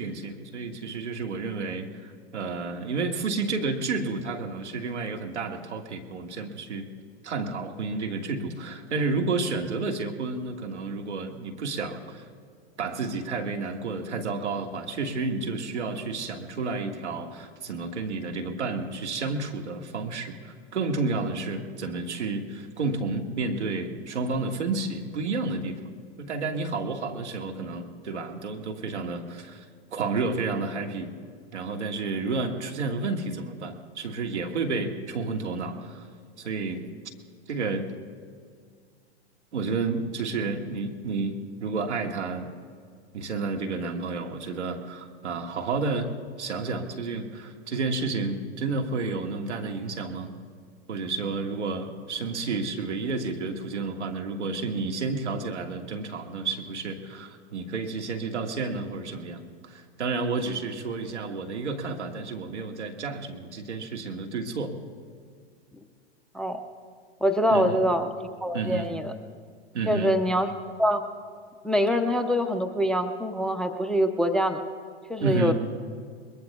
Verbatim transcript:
运行。所以其实就是我认为，呃，因为夫妻这个制度，它可能是另外一个很大的 topic，我们先不去探讨婚姻这个制度。但是如果选择了结婚，那可能如果你不想把自己太为难，过得太糟糕的话，确实你就需要去想出来一条怎么跟你的这个伴侣去相处的方式。更重要的是，怎么去共同面对双方的分歧、不一样的地方。大家你好我好的时候，可能对吧，都都非常的狂热，非常的 happy。然后，但是如果出现了问题怎么办？是不是也会被冲昏头脑？所以，这个我觉得就是你你如果爱他，你现在的这个男朋友，我觉得啊，好好的想想，究竟这件事情真的会有那么大的影响吗？或者说，如果生气是唯一的解决的途径的话呢？如果是你先挑起来的争吵，那是不是你可以去先去道歉呢，或者怎么样？当然，我只是说一下我的一个看法，但是我没有在 judge 这件事情的对错。哦，我知道，我知道，挺好的建议的。嗯、确实，你要知道，每个人他都有很多不一样，更何况还不是一个国家呢。确实有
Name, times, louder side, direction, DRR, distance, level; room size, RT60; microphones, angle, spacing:
voice 1, 0.0-6.9 7.2-12.3 12.8-25.8 26.2-31.2 31.5-36.1 36.4-36.9 37.5-37.9 39.5-42.5 43.1-46.1 46.4-50.4 50.9-64.7 67.5-67.8 68.5-68.9 69.7-70.1 75.2-75.5, right 4 dB, 80° right, 3 dB, 1.8 m, -31 dB
voice 2, 67.2-68.1 68.4-69.1 69.9-70.5 70.8-71.0 71.6-74.6 75.1-75.5, equal, ahead, 7 dB, 0.4 m, -24 dB
23.0 x 21.0 x 2.3 m, 2.1 s
hypercardioid pair, 115°, 34 cm